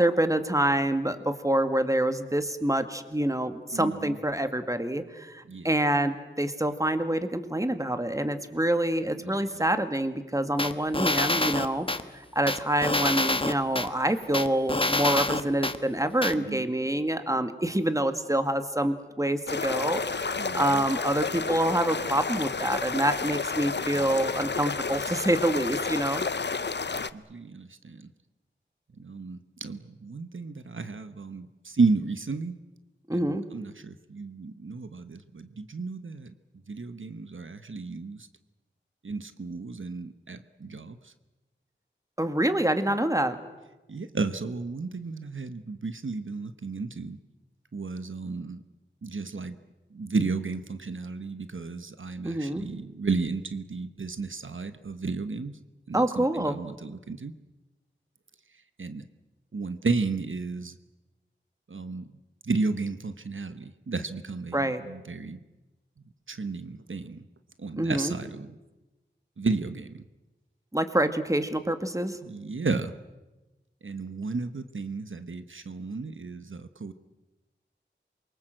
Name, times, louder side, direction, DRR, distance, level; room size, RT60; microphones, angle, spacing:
voice 1, 0.0-11.9 12.1-26.2 33.1-33.4 42.2-43.4 52.2-52.7 55.9-56.6 64.5-64.8 67.8-68.1 70.7-72.2, right 1 dB, 15° right, 8 dB, 2.1 m, -26 dB
voice 2, 3.7-4.2 5.5-5.7 9.2-9.4 16.3-16.7 20.3-20.8 23.9-24.2 26.8-28.1 29.0-32.6 33.1-36.3 36.7-38.3 39.0-41.1 43.9-47.2 47.7-48.6 49.0-49.6 49.9-55.6 55.9-57.3 58.8-59.0 59.5-60.7 61.7-62.1 62.4-65.4 66.3-67.2 67.6-68.5 69.4-70.0 72.2-72.9 73.8-76.9, right 4 dB, 80° right, 10 dB, 1.2 m, -33 dB
sound 1, 10.6-12.0 12.5-13.9 14.3-15.8 16.2-16.3, left 2 dB, 25° left, 1.3 m, -26 dB
sound 2, 19.5-27.1, left 4 dB, 60° left, 0.8 m, -31 dB
27.0 x 24.0 x 7.8 m, 1.1 s
wide cardioid pair, 60°, 20 cm